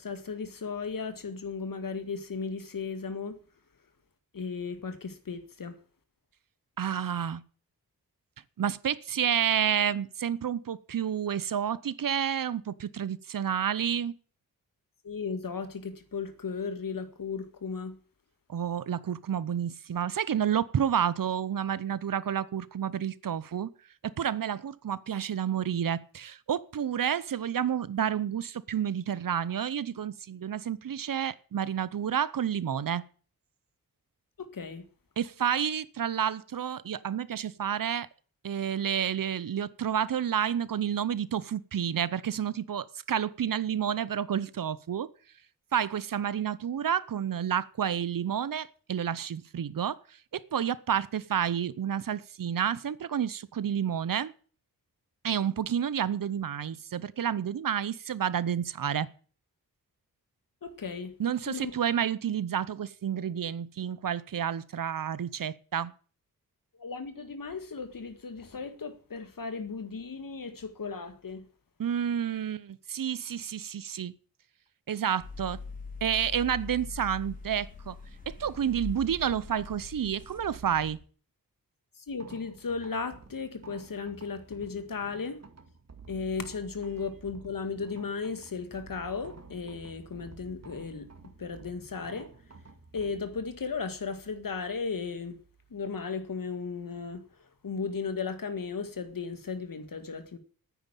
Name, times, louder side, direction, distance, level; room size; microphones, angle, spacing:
voice 1, 0.0-3.4 4.3-5.8 15.0-18.0 34.5-34.8 60.6-61.1 61.5-61.7 66.8-71.5 82.0-85.4 86.1-91.1 91.4-92.3 92.9-95.4 95.7-97.3 97.6-100.4, left 5 dB, 65° left, 2.0 m, -35 dB
voice 2, 6.8-7.4 8.6-14.1 18.5-23.7 24.0-33.0 35.2-38.1 38.4-45.1 45.7-50.0 50.3-54.3 55.2-59.1 61.2-65.9 71.8-74.1 74.9-75.6 76.0-78.0 78.3-81.0, right 9 dB, 65° right, 0.8 m, -30 dB
sound 1, 75.2-80.9, left 4 dB, 20° left, 4.1 m, -42 dB
sound 2, 82.1-96.3, right 4 dB, 45° right, 2.0 m, -52 dB
9.6 x 9.2 x 8.8 m
cardioid pair, 60°, 36 cm